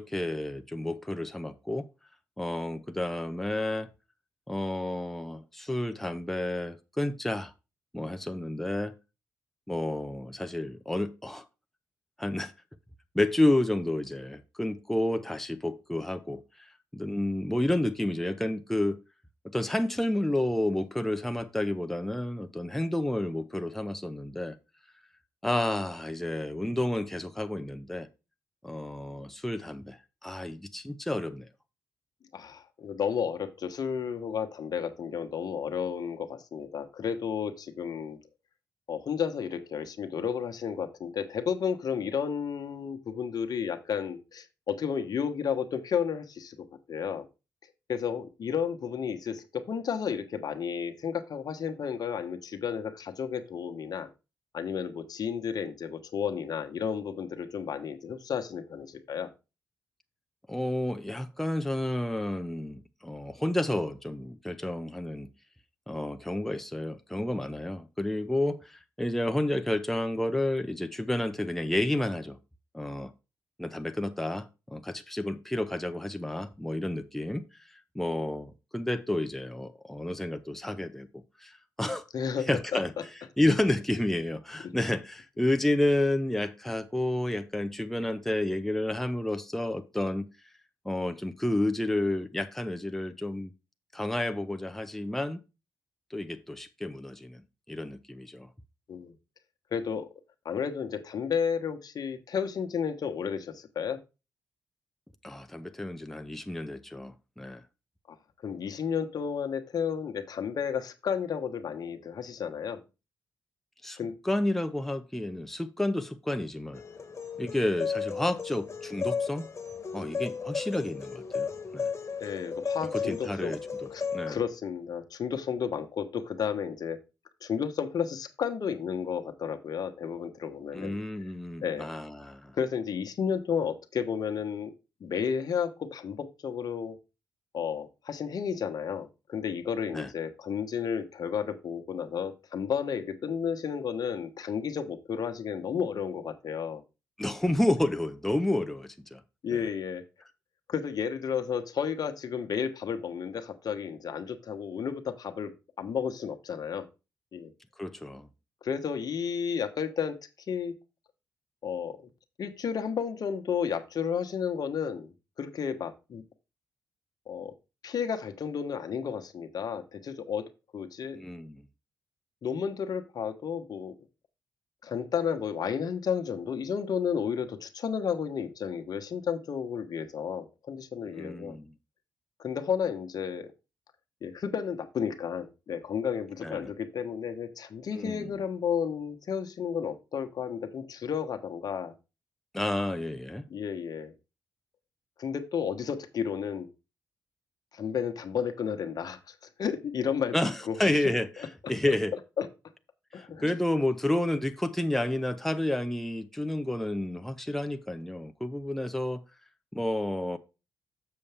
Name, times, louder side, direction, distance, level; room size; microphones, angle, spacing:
voice 1, 0.0-1.9 2.4-3.9 4.5-7.5 7.9-8.9 9.7-11.4 12.2-12.5 13.1-19.0 19.4-24.6 25.4-28.1 28.6-31.5 60.5-65.3 65.9-72.4 72.7-73.1 73.6-77.5 77.9-82.0 82.5-90.3 90.8-93.5 93.9-95.4 96.1-98.5 105.2-107.6 113.8-114.0 114.2-116.8 117.4-119.5 119.9-121.9 122.9-124.4 130.7-132.6 139.9-140.1 147.2-149.2 149.5-149.6 157.8-158.3 171.1-171.6 181.1-181.7 186.4-186.7 187.9-188.4 192.5-193.4 200.3-202.2 203.1-209.2 209.7-210.4, left 1 dB, 5° left, 0.7 m, -30 dB
voice 2, 32.3-38.2 38.9-46.6 46.9-47.2 47.9-54.1 54.5-59.3 82.1-82.8 84.6-84.7 98.9-99.1 99.7-100.1 100.4-104.0 108.1-108.2 108.4-112.8 114.0-114.1 122.2-123.5 123.9-127.0 127.4-131.0 131.6-131.9 132.6-134.7 135.0-137.0 137.5-146.8 149.4-150.0 150.7-156.9 157.3-157.5 158.6-160.2 160.5-160.7 161.6-162.0 162.4-165.1 165.4-166.2 167.3-167.5 167.8-170.5 170.7-171.2 172.4-173.9 174.8-181.6 182.4-183.5 184.2-191.9 193.5-194.1 195.2-196.7 197.7-200.3 200.7-200.8 202.4-202.5 203.1-203.5, left 7 dB, 60° left, 1.1 m, -32 dB
sound 1, 116.7-124.4, left 6 dB, 40° left, 1.6 m, -34 dB
6.9 x 6.8 x 3.5 m
cardioid pair, 60°, 7 cm